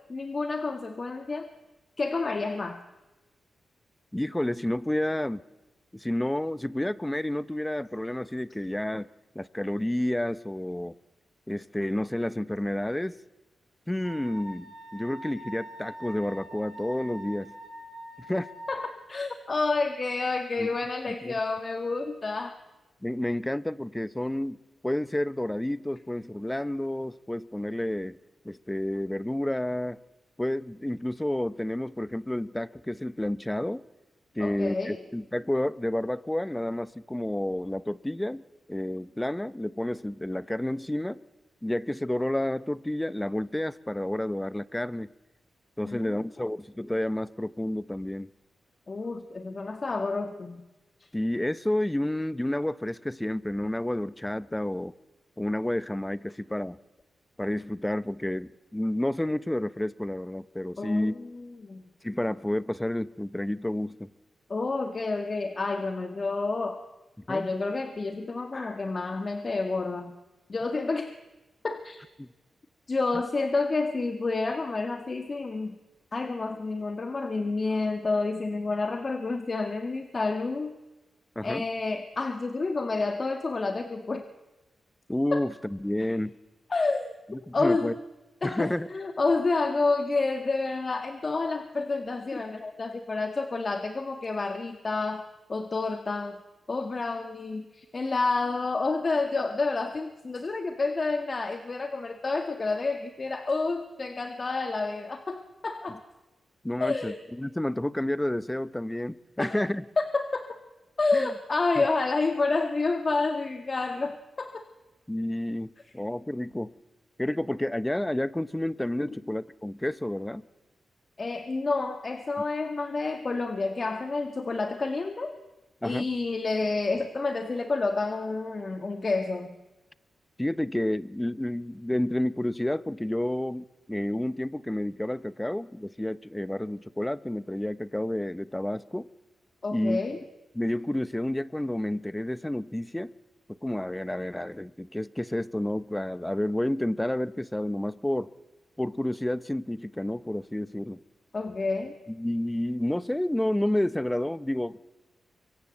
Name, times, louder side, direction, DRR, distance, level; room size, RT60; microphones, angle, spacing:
voice 1, 0.1-1.5 2.0-2.8 18.7-22.6 34.4-35.0 45.8-46.5 48.9-50.6 51.0-51.1 60.8-61.8 64.5-66.8 67.3-70.2 70.5-71.2 71.6-72.0 72.9-75.8 76.1-80.8 81.4-84.3 85.3-85.4 86.7-87.1 87.5-87.9 88.4-96.4 96.7-106.0 106.8-107.2 109.4-109.7 110.0-110.6 111.0-114.6 119.0-119.2 121.2-125.4 125.8-129.6 139.6-140.2 151.3-152.0, left 3 dB, 40° left, 7 dB, 1.7 m, -29 dB
voice 2, 4.1-5.4 5.9-9.1 9.3-10.9 11.5-13.2 13.9-14.7 14.9-17.5 18.3-18.5 20.6-20.7 21.1-21.3 23.0-24.6 24.8-28.2 28.4-30.0 30.4-33.8 34.3-38.4 38.7-41.2 41.6-45.1 45.8-48.3 51.1-54.9 55.4-56.8 57.4-61.1 62.0-64.1 67.3-67.5 72.2-72.3 81.4-81.6 85.1-86.4 87.3-87.9 88.4-88.9 106.6-109.8 111.1-111.3 111.8-111.9 115.1-116.7 117.2-120.5 125.8-126.1 130.4-139.1 139.7-140.0 140.5-143.1 143.5-148.3 148.8-151.0 152.1-154.8, left 1 dB, 10° left, 17 dB, 0.8 m, -30 dB
Wind instrument woodwind instrument, 14.0-18.9, right 1 dB, 90° right, 5.9 m, -44 dB
24.0 x 24.0 x 7.8 m, 1.1 s
cardioid pair, 80°, 0 cm